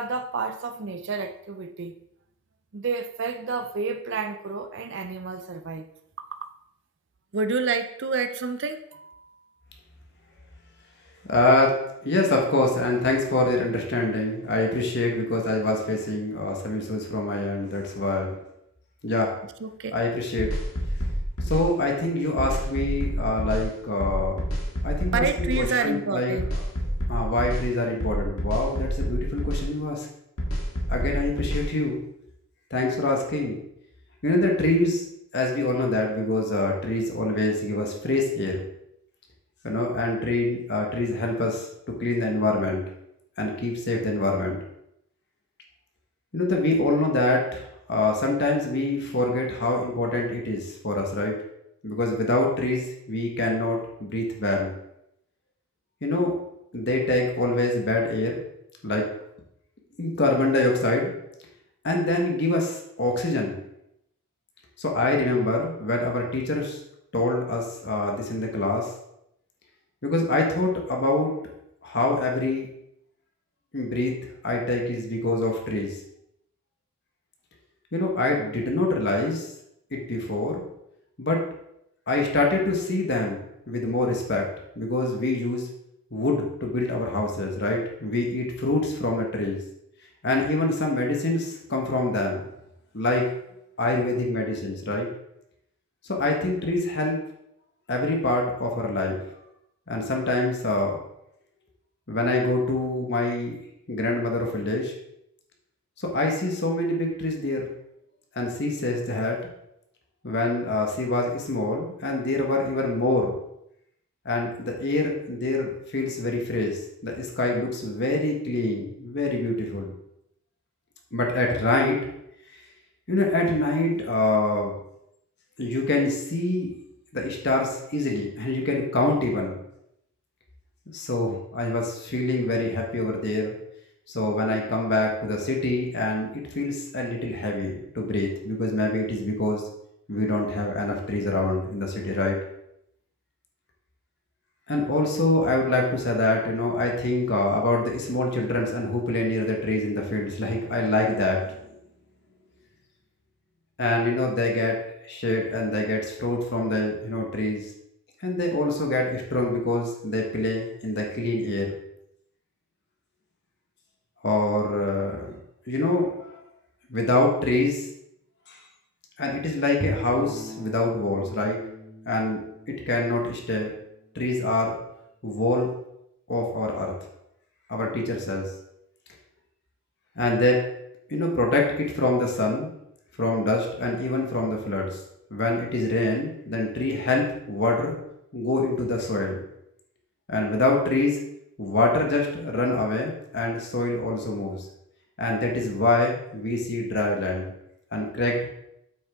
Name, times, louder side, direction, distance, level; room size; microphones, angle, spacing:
voice 1, 0.0-2.0 2.7-5.9 7.3-9.4 19.6-19.9 25.1-26.5, right 4 dB, 55° right, 0.5 m, -29 dB
voice 2, 11.3-18.4 19.0-19.3 19.9-20.5 21.4-24.4 24.8-25.2 25.6-26.3 27.1-30.1 30.9-32.0 32.7-33.6 34.2-35.0 35.3-38.6 39.6-41.7 42.0-42.8 43.4-44.6 46.3-51.4 51.8-54.7 56.0-56.3 56.7-58.4 58.8-59.1 60.0-61.1 61.8-63.6 64.8-66.8 67.1-68.9 70.0-71.3 71.8-72.7 73.7-74.1 74.4-76.0 77.9-79.5 79.9-80.6 81.2-81.4 82.1-84.4 84.7-85.7 86.1-89.6 90.2-92.5 92.9-93.3 93.8-95.1 96.1-97.2 97.9-99.2 99.9-101.0 102.1-103.5 103.9-104.9 106.0-107.7 108.3-109.4 110.2-113.4 114.2-119.9 121.1-122.0 123.1-124.8 125.6-126.7 127.1-129.6 130.9-133.5 134.1-139.6 140.1-142.4 144.7-151.6 153.8-154.8 155.1-157.7 158.2-161.7 164.2-165.3 165.7-166.3 166.9-167.9 168.5-168.6 169.2-171.6 172.1-172.4 172.7-173.7 174.1-174.8 175.2-175.7 176.3-176.9 177.7-178.5 180.2-180.7 181.1-182.7 183.2-185.0 185.3-188.0 188.3-189.4 190.3-191.2 191.6-194.7 195.2-197.5 197.9-198.5, left 2 dB, 50° left, 1.3 m, -25 dB
sound 1, 20.4-21.7 22.4-23.7 24.0-25.7 26.4-27.7 28.0-29.7 30.4-31.7, equal, 80° left, 1.8 m, -27 dB
Bowed string instrument, 169.8-174.0, left 1 dB, 15° right, 0.6 m, -38 dB
8.1 x 6.3 x 3.6 m
head